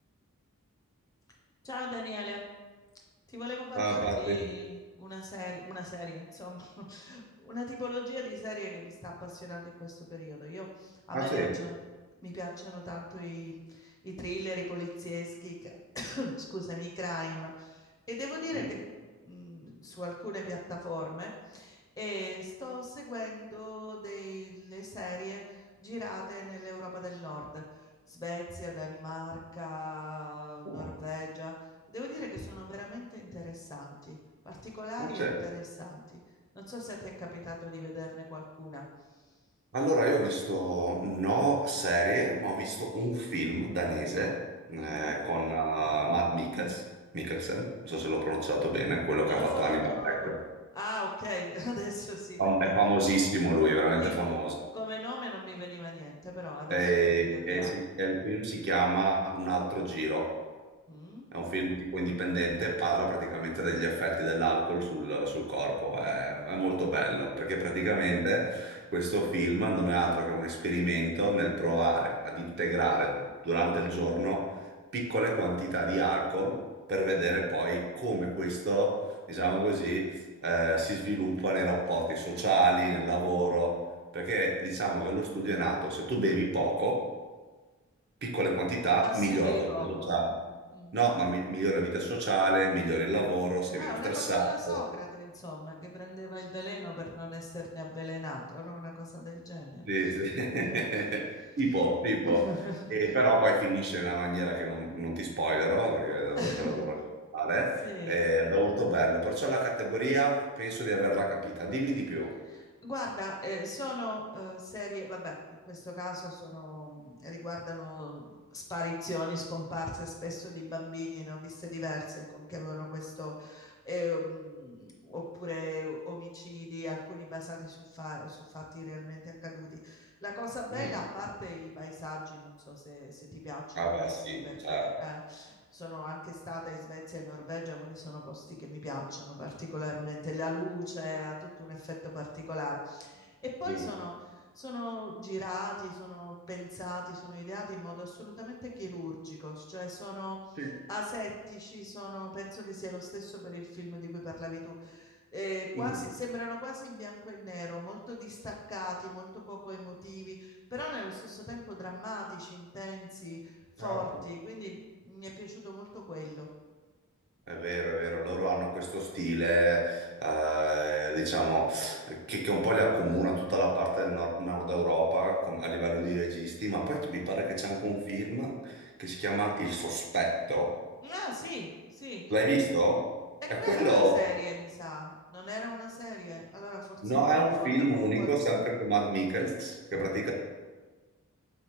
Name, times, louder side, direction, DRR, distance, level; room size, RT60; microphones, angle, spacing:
voice 1, 1.6-2.4 3.3-11.8 12.2-18.8 19.2-27.6 28.1-31.5 31.9-34.2 34.5-36.2 36.5-38.9 44.9-45.2 49.2-50.4 50.7-52.7 54.0-54.2 54.7-57.7 60.9-61.3 89.0-90.1 90.7-91.1 93.8-100.2 100.6-101.1 102.2-103.2 106.3-106.9 107.8-108.3 112.4-115.4 115.7-166.5 181.0-182.2 183.4-188.6, left 1 dB, 15° left, -1 dB, 0.4 m, -40 dB
voice 2, 3.8-4.4 11.1-11.5 18.5-18.7 30.6-30.8 35.0-35.4 39.7-44.4 44.7-46.8 47.1-50.3 52.4-54.5 56.7-60.3 61.3-74.5 74.9-76.6 76.9-79.0 79.3-83.8 84.1-87.1 88.2-90.3 90.9-94.8 99.9-101.2 101.6-102.4 102.9-106.9 107.3-112.3 130.7-130.9 133.7-134.8 143.7-143.8 150.6-150.7 155.7-156.0 163.8-164.0 167.5-180.7 182.3-183.0 183.5-184.2 187.0-190.3, right 2 dB, 50° right, 0 dB, 0.6 m, -29 dB
4.2 x 3.4 x 2.8 m, 1.3 s
head